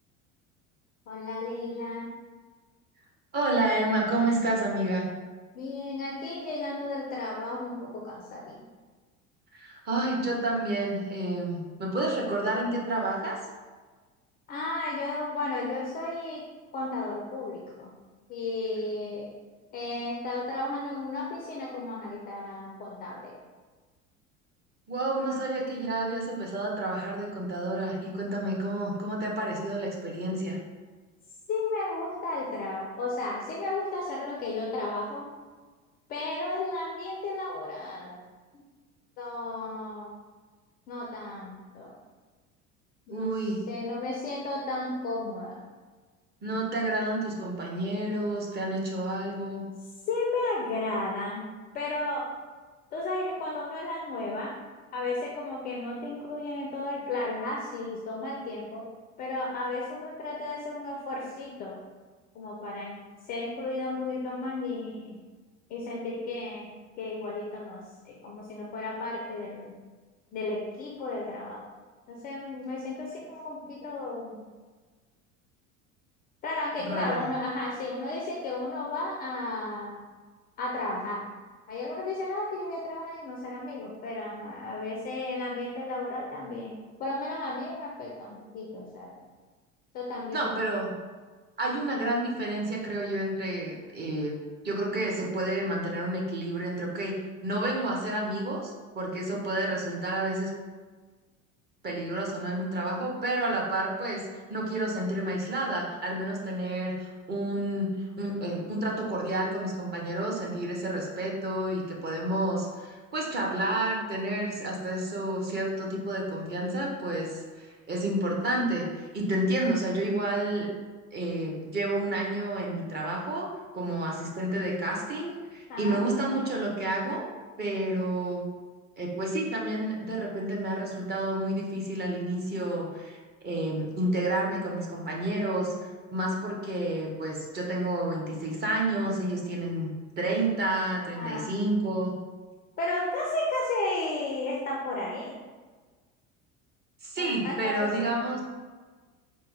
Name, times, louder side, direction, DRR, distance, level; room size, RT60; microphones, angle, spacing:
voice 1, 1.1-2.1 5.5-8.6 14.5-16.4 16.7-17.9 18.3-19.3 19.7-23.3 25.3-25.4 31.5-35.3 36.1-38.2 38.5-38.6 39.2-40.2 40.9-41.9 43.1-43.4 43.7-45.6 50.1-51.5 51.7-52.2 52.9-54.5 54.9-58.8 59.2-61.8 62.3-62.9 63.3-65.2 65.7-66.7 67.0-69.8 70.3-71.6 72.1-74.4 76.4-80.0 80.6-81.3 81.7-89.1 89.9-90.7 125.7-126.3 141.1-141.5 142.8-145.4 147.2-148.4, left 2 dB, 25° left, -2 dB, 0.3 m, -34 dB
voice 2, 3.3-5.1 9.5-13.4 24.9-30.6 43.1-43.6 46.4-49.6 76.8-77.3 90.3-90.9 91.6-94.4 94.6-97.1 97.4-100.5 101.8-104.2 104.5-120.7 121.1-123.5 123.7-127.2 127.6-128.4 129.0-133.2 133.4-135.7 136.1-142.1 147.0-148.4, right 1 dB, 25° right, -2 dB, 0.7 m, -30 dB
4.4 x 2.1 x 3.2 m, 1.4 s
figure-of-eight pair, 70°, 40 cm